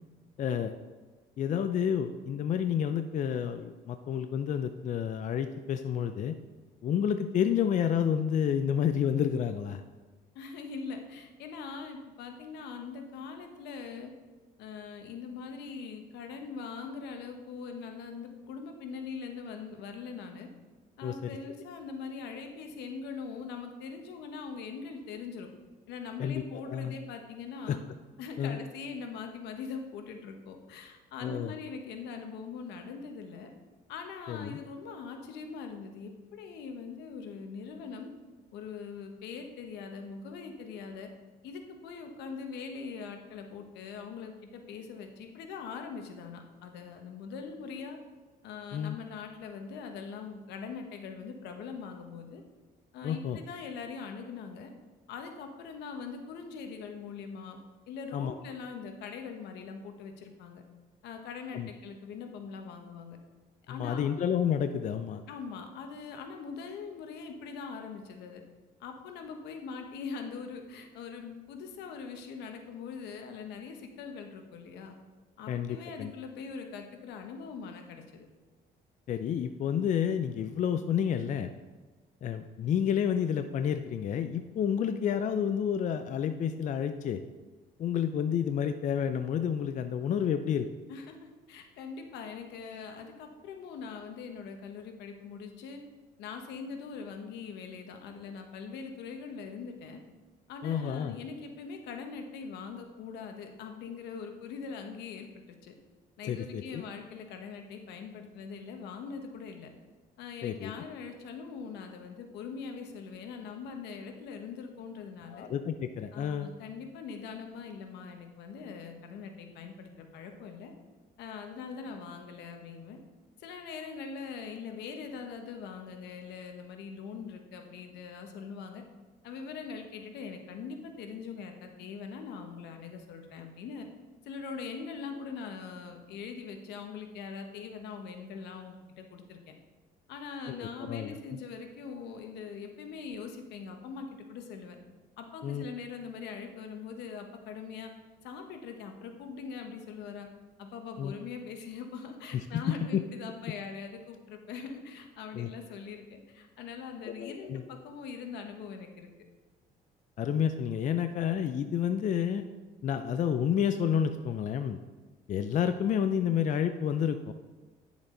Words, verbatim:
அ ஏதாவது இந்த மாரி நீங்க வந்து க மத்தவங்களுக்கு வந்து அந்த க அழைத்து பேசும்பொழுது, உங்களுக்கு தெரிஞ்சவங்க யாராவது வந்து இந்த மாதிரி வந்திருக்கிறாங்களா? இல்ல. ஏன்னா, இப்ப பார்த்தீங்கன்னா, அந்த காலத்துல அ இந்த மாதிரி கடன் வாங்குற அளவுக்கு ஒரு நான் அந்த குடும்ப பின்னணியிலேருந்து வந் வரல நானு. அ ஓ! சரி, சரி. பெருசா அந்த மாரி அழைபேசி எண்களும் நமக்கு தெரிஞ்சவங்கன்னா, அவங்க எண்கள் தெரிஞ்சிரும். ஏன்னா, நம்மளே கண்டிப்பா. ஆ. போடுறதே பார்த்தீங்கன்னா, அ. கடைசி எண்ண மாத்தி மாத்தி தான் போட்டுட்ருக்கோம். அந்த ஓ! மாரி எனக்கு எந்த அனுபவமும் நடந்ததில்ல. ஆனா, சரி. இது ரொம்ப ஆச்சரியமா இருந்தது. எப்படி வந்து ஒரு நிறுவனம், ஒரு பேர் தெரியாத, முகவரி தெரியாத, இதுக்கு போய் உட்கார்ந்து வேலை ஆட்கள போட்டு, அவங்கள கிட்ட பேச வச்சு இப்படிதான் ஆரம்பிச்சது ஆனா. அத அந்த முதல் முறையா அ ம். நம்ம நாட்ல வந்து அதெல்லாம் கடன் அட்டைகள் வந்து பிரபலமாகும்போது, அ ஓஹோ! இப்படிதான் எல்லாரையும் அணுகுனாங்க. அதுக்கப்புறம் தான் வந்து குறுஞ்செய்திகள் மூலியமா, இல்ல ஆமா, ரோட்லலாம் இந்த கடைகள் மாரிலாம் போட்டு வச்சிருப்பாங்க. அ கடன் ஆமா. அட்டைகளுக்கு விண்ணப்பம்லாம் வாங்குவாங்க. ஆமா. ஆனா அது இன்றளவும் நடக்குது. ஆமா. ஆமா. அது ஆனா முதல் முறையா இப்படிதான் ஆரம்பிச்சது அது. அப்போ நம்ம போய் மாட்டி அந்த ஒரு ஒரு புதுசா ஒரு விஷயம் நடக்கும்பொழுது, அதுல நெறைய சிக்கல்கள் இருக்கும் இல்லையா? அப்பவே கண்டிப்பா, அதுக்குள்ள கண்டிப்பா. போய் ஒரு கத்துக்கிற அனுபவம் ஆனா கிடைச்சது. சரி, இப்போ வந்து நீங்க இவ்வளவு சொன்னீங்கல்ல. அ நீங்களே வந்து இதில பண்ணியிருக்கிறீங்க. இப்போ உங்களுக்கு யாராவது வந்து ஒரு அலைபேசியில அழைச்சு, உங்களுக்கு வந்து இது மாரி தேவைன்னும் பொழுது, உங்களுக்கு அந்த உணர்வு எப்படி இருக்கு? கண்டிப்பா. எனக்கு அதுக்கப்புறமும் நான் வந்து என்னோட கல்லூரி படிப்பு முடிச்சு, நான் சேர்ந்ததும் ஒரு வங்கி வேலை தான். அதுல நான் பல்வேறு துறைகள்ல இருந்துட்டேன். ஆனா, ஓஹோ! எனக்கு எப்பயுமே கடன் அட்டை வாங்கக்கூடாது அப்படிங்கிற ஒரு புரிதல் அங்கேயே ஏற்பட்டுருச்சு. நான் சரி, இதுவரைக்கும் சரி, என் வாழ்க்கையில கடன் அட்டை பயன்படுத்தினதே இல்ல. வாங்கினது கூட இல்ல. அ எனக்கு சரி. யார் அழைச்சாலும் நான் அத வந்து பொறுமையாவே சொல்லுவேன். ஏன்னா நம்ம அந்த இடத்துல இருந்திருக்கோன்றதுனால, அதுதான் கேட்கிறேன். ஆ ஆ. கண்டிப்பா நிதானமா இல்லம்மா எனக்கு வந்து கடன் அட்டை பயன்படுத்துற பழக்கம் இல்ல. அ அதனால தான் நான் வாங்கல அப்படிங்குவேன். சில நேரங்கள்ல இல்ல வேற ஏதாதாவது வாங்குங்க. இல்ல இந்த மாரி லோன் இருக்கு அப்படி இது ஏதாவது சொல்லுவாங்க. நான் விவரங்கள் கேட்டுட்டு எனக்கு கண்டிப்பா தெரிஞ்சவங்க யாருக்காவது தேவைன்னா நான் அவங்கள அணுக சொல்றேன் அப்படின்னு சிலரோட எண்கள்லாம் கூட நான் எழுதி வச்சு அவங்களுக்கு யாராவது தேவைன்னா அவங்க எண்கள்லாம் அவங்க கிட்ட குடுத்துருக்கேன். ஆனா, ஓ! நான் வேலை பரவால்ல. செஞ்ச வரைக்கும் இது எப்பயுமே யோசிப்பேன். எங்க அப்பா, அம்மா கிட்ட கூட சொல்லுவேன். அப்பாவுக்கு ம். சில நேரம் இந்த மாரி அழைப்பு வரும்போது, அப்பா கடுமையா, "சாப்பிட்டுட்டு இருக்கேன். அப்புறம் கூப்பிடுங்க" அப்படி சொல்லுவாரா. "அப்பாப்பா ம். பொறுமையா பேசுங்கப்பா. நானும் இப்படிதான்ப்பா யாரையாவது கூப்பிட்டுருப்பேன்" ம். அப்படின்லாம் சொல்லியிருக்கேன். அதனால அந்த இரண்டு ம். பக்கமும் இருந்த அனுபவம் எனக்கு இருக்கு. அருமையா சொன்னீங்க. ஏன்னாக்கா, இது வந்து நான் அதாவது உண்மையா சொல்லணும்னு வச்சுக்கோங்களேன், எல்லாருக்குமே வந்து இந்த மாரி அழைப்பு வந்திருக்கும்.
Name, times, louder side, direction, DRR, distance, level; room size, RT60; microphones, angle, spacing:
voice 1, 0.4-0.7 1.4-6.4 6.8-9.8 21.0-21.3 26.2-26.9 27.7-27.8 28.4-28.6 31.2-31.5 34.3-34.6 48.7-49.0 53.0-53.4 58.1-58.3 61.5-61.7 63.7-65.2 75.5-76.1 79.1-81.5 82.2-87.2 87.8-90.7 100.6-101.2 106.2-106.8 110.4-110.8 115.3-116.5 140.5-141.4 145.4-145.6 151.0-151.1 152.3-153.0 155.3-155.5 157.2-157.6 160.2-162.4 162.8-164.8 165.3-167.3, left 8 dB, 45° left, 9 dB, 0.5 m, -30 dB
voice 2, 10.3-14.1 14.6-20.5 21.0-25.5 25.9-27.8 28.2-33.5 33.9-38.1 38.5-41.1 41.4-48.0 48.4-52.4 52.9-54.7 55.1-57.6 57.9-60.6 61.0-63.2 63.7-64.1 65.3-68.4 68.8-75.0 75.4-78.2 90.9-95.8 96.2-100.0 100.5-105.7 106.2-109.7 110.2-115.5 116.1-120.7 121.2-123.0 123.4-128.8 129.2-133.9 134.2-139.6 140.1-144.8 145.2-147.9 148.2-150.3 150.6-159.1, left 5 dB, 85° left, 5 dB, 1.2 m, -42 dB
9.9 x 7.0 x 3.9 m, 1.3 s
cardioid pair, 110°, 17 cm